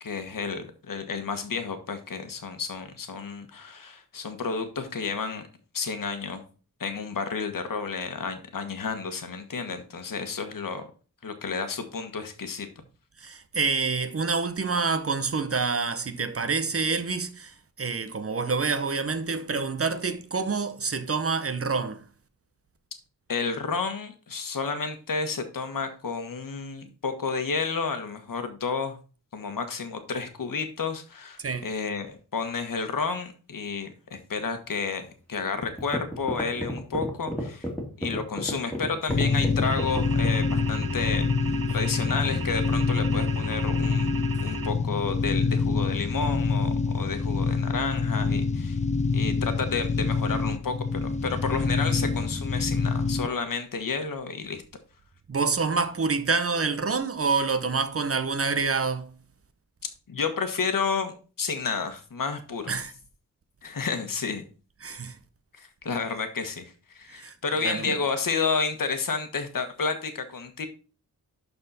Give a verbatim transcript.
que es el, el, el más viejo, pues que son, son, son, son productos que llevan cien años en un barril de roble a- añejándose, ¿me entiendes? Entonces eso es lo, lo que le da su punto exquisito. Eh, una última consulta, si te parece, Elvis, eh, como vos lo veas, obviamente, preguntarte cómo se toma el ron. El ron solamente se toma con un poco de hielo, a lo mejor dos, como máximo tres cubitos. Sí. Eh, pones el ron y esperas que, que agarre cuerpo, hele un poco y lo consumes. Pero también hay tragos eh, bastante tradicionales que de pronto le puedes poner un, un poco de, de jugo de limón o, o de jugo de naranja y, y tratas de, de mejorarlo un poco, pero, pero por lo general se consume sin nada, solamente hielo y listo. ¿Vos sos más puritano del ron o lo tomás con algún agregado? Yo prefiero sin nada, más puro. Sí, la verdad que sí. Pero bien, Diego, ha sido interesante esta plática contigo.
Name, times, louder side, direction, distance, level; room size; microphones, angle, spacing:
voice 1, 0.0-5.5 5.7-6.4 6.8-10.8 11.2-12.7 23.3-29.0 29.3-37.7 38.0-41.3 41.7-44.1 44.4-48.8 49.1-54.6 60.1-62.6 63.6-64.4 65.5-70.7, left 5 dB, 65° left, 1.5 m, -31 dB
voice 2, 13.2-22.0 31.4-31.7 55.3-59.1 62.7-62.9 64.8-65.2 67.1-67.4 67.6-68.0, right 4 dB, 40° right, 0.8 m, -27 dB
sound 1, 35.3-35.4 35.8-40.4, equal, 5° left, 2.2 m, -31 dB
sound 2, 39.1-53.3, left 4 dB, 20° left, 0.4 m, -26 dB
sound 3, 39.6-44.7, right 4 dB, 65° right, 1.0 m, -38 dB
12.0 x 4.3 x 4.1 m
wide cardioid pair, 140°, 36 cm